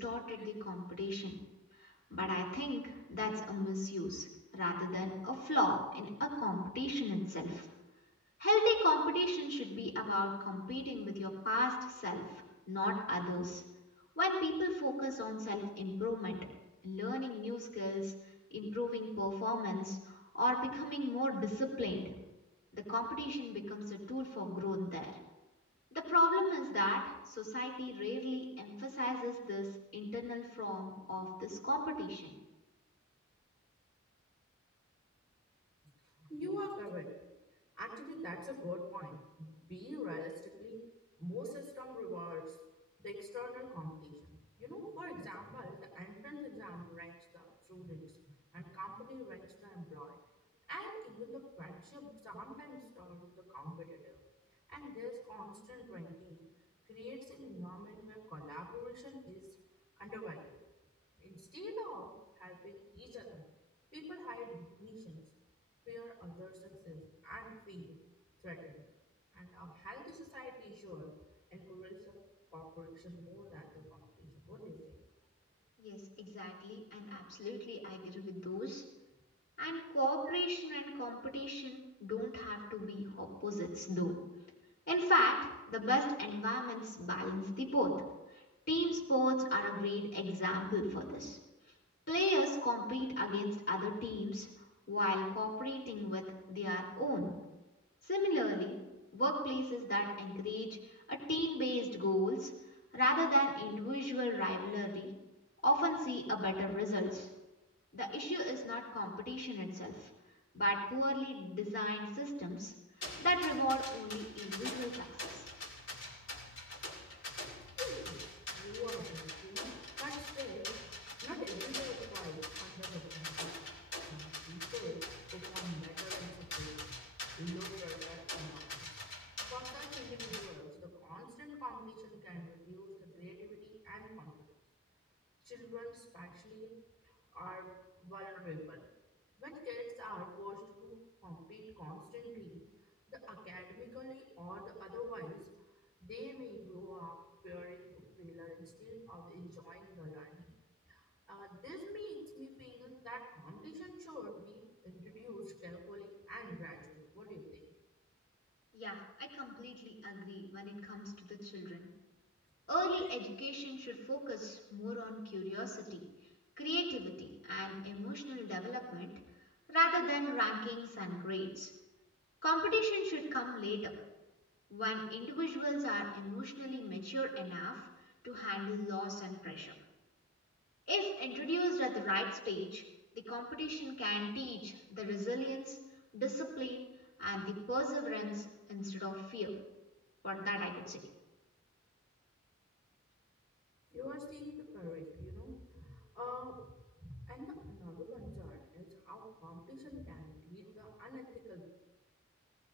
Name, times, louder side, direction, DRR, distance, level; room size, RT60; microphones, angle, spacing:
voice 1, 0.0-1.3 2.1-4.3 4.5-7.6 8.4-13.6 14.2-16.4 16.8-18.1 18.5-22.1 22.7-25.1 25.9-29.7 29.9-32.3 75.8-78.8 79.6-84.2 84.9-87.9 88.7-91.4 92.1-94.5 94.9-97.3 98.0-98.8 99.1-100.7 101.1-102.5 102.9-105.1 105.6-107.3 107.9-110.1 110.5-112.7 113.2-114.9 115.2-115.4 158.7-161.9 162.7-166.0 166.6-169.1 169.7-171.7 172.4-173.9 174.7-177.8 178.2-179.7 180.9-182.8 183.1-185.8 186.1-186.8 187.2-189.5 190.2-191.0, left 1 dB, 50° left, -1 dB, 4.0 m, -35 dB
voice 2, 36.2-37.4 37.8-40.8 41.2-42.6 43.0-50.2 50.7-54.2 54.7-56.5 56.9-59.5 60.0-60.6 61.2-63.5 63.9-65.2 65.9-68.0 68.4-68.8 69.3-71.1 71.5-72.2 72.5-74.9 80.2-80.4 117.8-120.7 121.0-123.7 124.1-125.0 125.3-126.9 127.4-129.0 129.5-134.3 135.4-136.7 137.0-138.9 139.4-142.6 143.1-145.4 146.0-147.2 147.4-150.5 150.9-157.6 193.9-196.7 197.0-201.6, left 1 dB, 5° left, -10 dB, 4.4 m, -47 dB
sound 1, 113.0-130.5, left 2 dB, 70° left, 3.0 m, -45 dB
20.0 x 19.0 x 2.7 m, 1.0 s
head